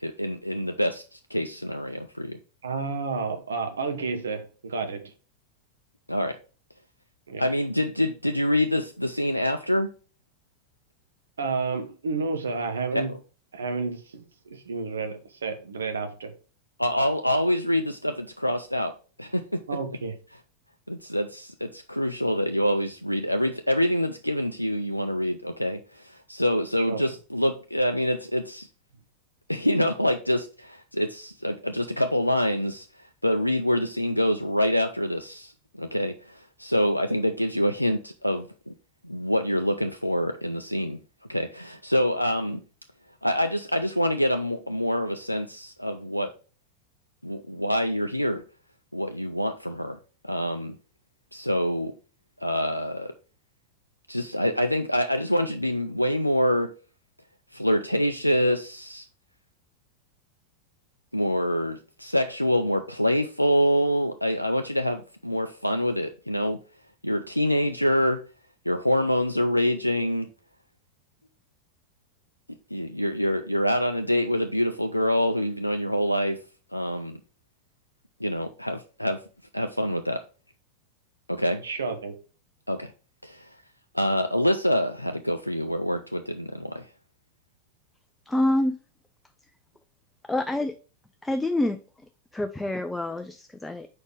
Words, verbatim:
in, in, in the best case scenario for you. Oh, uh, okay, sir. Got it. All right. Yeah. I mean, did, did, did you read this, the scene after? Um, no, sir, I haven't, yeah. haven't seen read, read after. I'll always read the stuff that's crossed out. Okay. It's, that's, it's crucial that you always read everything, everything that's given to you, you want to read, okay? So, so okay. Just look, I mean, it's, it's, you know, like just, it's a, just a couple lines, but read where the scene goes right after this, okay? So I think that gives you a hint of what you're looking for in the scene, okay? So um, I, I just, I just want to get a, a more of a sense of what, why you're here, what you want from her. Um, so, uh, just, I, I think, I, I just want you to be way more flirtatious, more sexual, more playful. I, I want you to have more fun with it. You know, you're a teenager, your hormones are raging, you're, you're, you're out on a date with a beautiful girl who you've known your whole life. Um, you know, have, have, have fun with that. Okay? Sure thing. Okay. Uh, Alyssa, how'd it go for you? What worked, what didn't, and why? Um, well, I, I didn't prepare well just because I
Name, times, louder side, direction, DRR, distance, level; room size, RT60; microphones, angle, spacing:
voice 1, 0.0-2.4 6.1-6.4 7.4-9.9 12.9-13.1 16.8-18.9 19.2-19.8 20.9-28.7 29.5-38.7 39.0-41.0 41.3-42.6 43.2-46.3 47.2-48.4 48.9-50.0 50.2-50.8 51.3-51.9 52.4-53.1 54.1-56.7 57.5-59.1 61.1-66.6 67.0-68.2 68.7-70.3 72.7-76.4 76.7-77.2 78.2-79.2 79.5-80.2 81.3-81.6 82.7-82.9 83.2-83.5 83.9-86.9, equal, 90° left, 7 dB, 0.3 m, -26 dB
voice 2, 2.6-5.1 7.3-7.4 11.4-13.1 13.5-16.3 19.7-20.1 26.9-27.0 81.6-82.1, right 4 dB, 70° right, 6 dB, 1.0 m, -31 dB
voice 3, 88.3-88.8 90.3-90.7 91.2-91.8 92.3-93.9, left 1 dB, 5° left, 8 dB, 0.4 m, -26 dB
4.8 x 4.3 x 4.7 m, 0.37 s
figure-of-eight pair, 90°, 0 cm